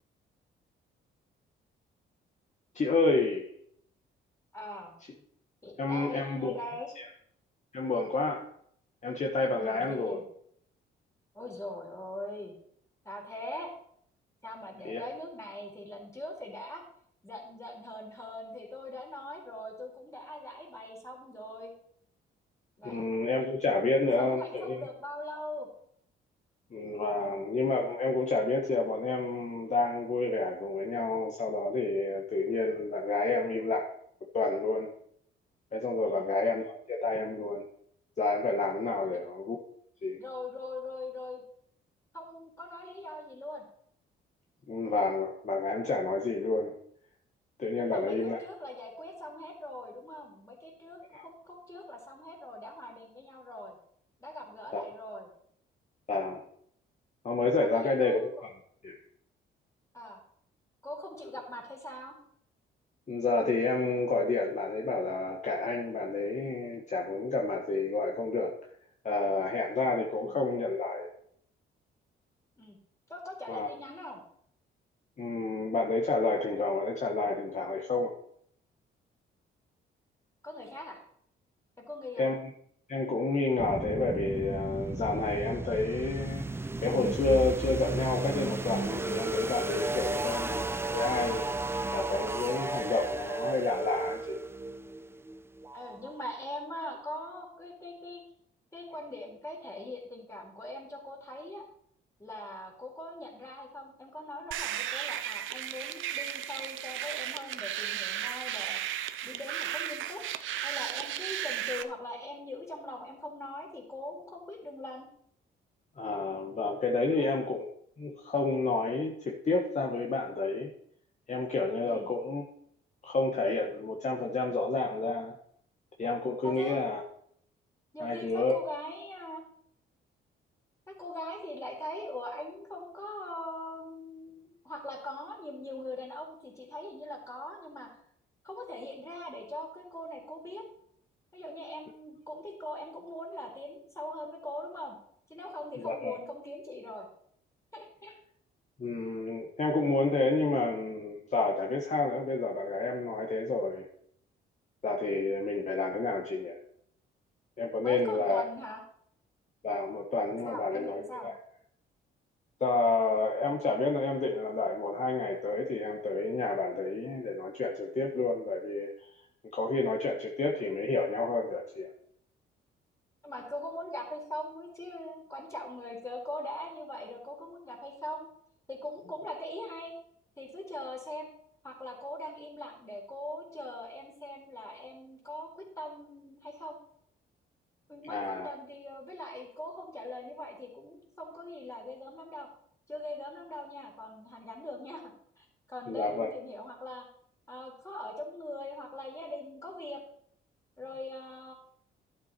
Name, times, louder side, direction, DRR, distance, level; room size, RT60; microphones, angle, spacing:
voice 1, 2.7-3.5 5.8-6.5 7.0-7.1 7.7-8.5 9.0-10.2 14.8-15.0 22.8-24.8 26.7-33.9 34.3-34.9 35.7-37.6 38.2-39.6 40.0-40.2 44.7-46.8 47.6-48.4 51.1-51.2 54.7-54.8 56.1-56.4 57.2-58.5 58.8-59.0 63.1-68.5 69.0-71.1 73.5-73.7 75.2-78.1 82.2-82.5 82.9-86.5 86.8-91.5 91.9-94.4 116.0-117.6 118.0-120.7 121.3-122.4 123.0-125.3 126.0-127.0 128.0-128.6 145.8-146.2 148.8-153.8 154.8-156.6 157.6-158.4 159.6-161.3 162.6-168.9 169.5-171.9 188.1-188.5 195.9-196.3, left 3 dB, 35° left, 1 dB, 1.5 m, -30 dB
voice 2, 4.5-4.9 5.6-6.9 9.6-10.2 11.3-12.6 13.0-13.7 14.4-16.8 17.2-21.7 22.8-23.0 24.2-25.7 27.1-27.5 36.1-36.2 39.0-39.2 40.2-41.4 42.1-43.6 47.8-53.8 54.2-55.3 57.6-58.2 59.9-60.2 60.8-62.1 70.2-70.4 72.6-72.8 73.1-74.2 80.4-81.0 81.8-82.3 95.7-98.2 98.7-101.7 102.2-108.8 109.2-110.2 110.6-115.1 117.1-117.4 121.8-122.1 126.4-126.8 127.9-129.4 130.9-137.9 138.4-140.6 141.3-145.0 145.3-147.1 147.7-148.1 157.8-158.8 160.4-161.3 173.2-178.3 178.7-179.9 180.4-181.3 181.6-186.8 187.9-192.5 192.9-197.0 197.5-200.0 200.8-201.5, left 1 dB, 15° left, 0 dB, 4.2 m, -41 dB
sound 1, 83.6-96.4, right 3 dB, 10° right, 0.5 m, -34 dB
sound 2, 104.5-111.8, right 11 dB, 80° right, 0.7 m, -35 dB
12.0 x 7.5 x 4.5 m, 0.67 s
cardioid pair, 90°, 20 cm